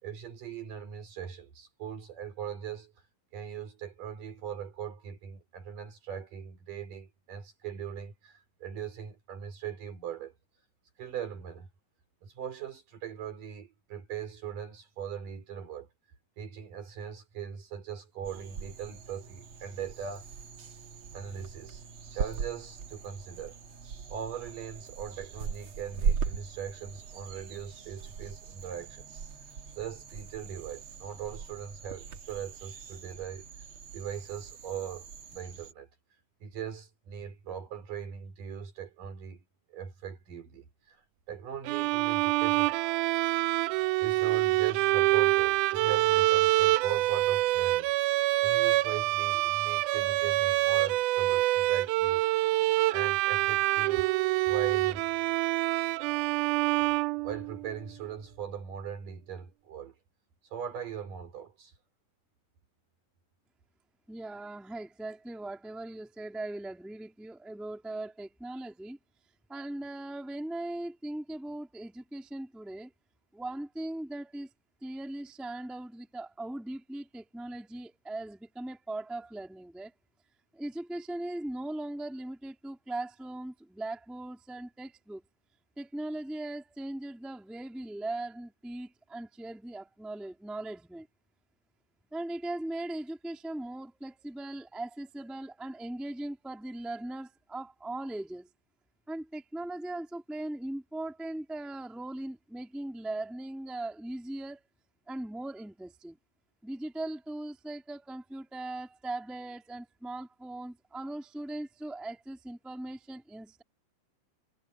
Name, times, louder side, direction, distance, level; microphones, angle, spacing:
voice 1, 0.0-2.9 3.3-10.3 11.0-11.7 12.2-15.9 16.4-20.3 21.1-21.9 22.1-23.6 24.1-29.2 29.8-33.5 33.9-35.9 36.4-39.4 39.7-41.0 41.3-42.7 44.0-52.2 52.9-54.1 54.5-55.1 57.2-60.0 60.4-61.7, right 8 dB, 65° right, 5.4 m, -40 dB
sound 1, 18.2-35.7, right 6 dB, 50° right, 1.8 m, -39 dB
Bowed string instrument, 41.7-57.7, right 18 dB, 90° right, 1.7 m, -26 dB
voice 2, 64.1-69.0 69.5-72.9 73.3-74.5 74.8-79.9 80.5-85.2 85.8-91.1 92.1-98.5 99.1-104.6 105.1-106.2 106.6-113.6, right 2 dB, ahead, 0.8 m, -39 dB
omnidirectional pair, 4.1 m